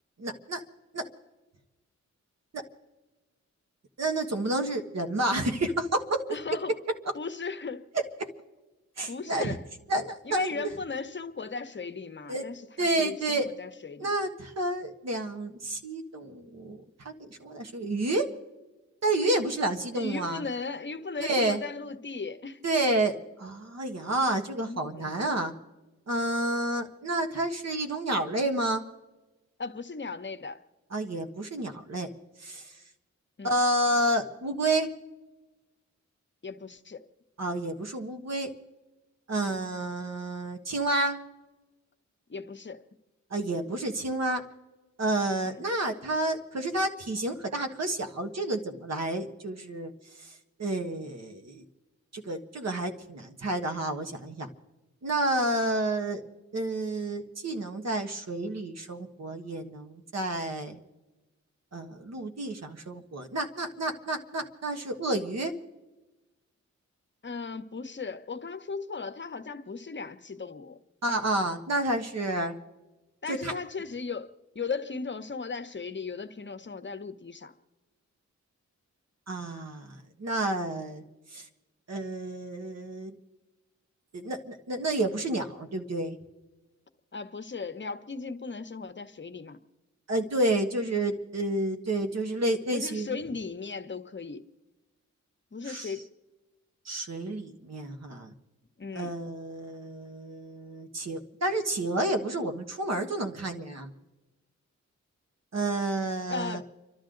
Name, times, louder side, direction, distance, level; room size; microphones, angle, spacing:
voice 1, 0.2-0.6 0.9-1.0 4.0-6.3 8.2-8.3 9.0-9.5 9.9-10.7 12.3-12.5 12.8-13.5 14.0-16.8 17.2-18.3 19.0-20.4 21.2-21.6 22.6-25.5 26.1-28.8 30.9-32.1 32.4-32.7 33.4-34.9 37.4-38.5 39.3-41.2 43.3-44.4 45.0-49.9 50.6-51.6 52.1-54.5 55.0-56.2 56.5-60.8 61.7-65.5 71.0-72.6 73.3-73.5 79.3-81.0 81.3-81.4 81.9-83.1 84.1-86.2 90.1-93.2 95.6-95.9 96.8-98.3 98.9-103.9 105.5-106.6, right 1 dB, 60° right, 1.6 m, -30 dB
voice 2, 6.3-6.8 7.1-7.9 9.1-9.6 10.2-14.1 19.9-22.6 24.6-25.1 29.6-30.6 33.4-33.5 36.4-37.0 39.3-39.5 42.3-42.8 45.4-45.6 67.2-70.8 73.2-74.3 74.5-77.5 87.1-89.6 92.7-94.5 95.5-96.1 98.8-99.1 106.3-106.6, left 4 dB, 40° left, 1.0 m, -37 dB
30.0 x 12.0 x 3.9 m
cardioid pair, 75°, 30 cm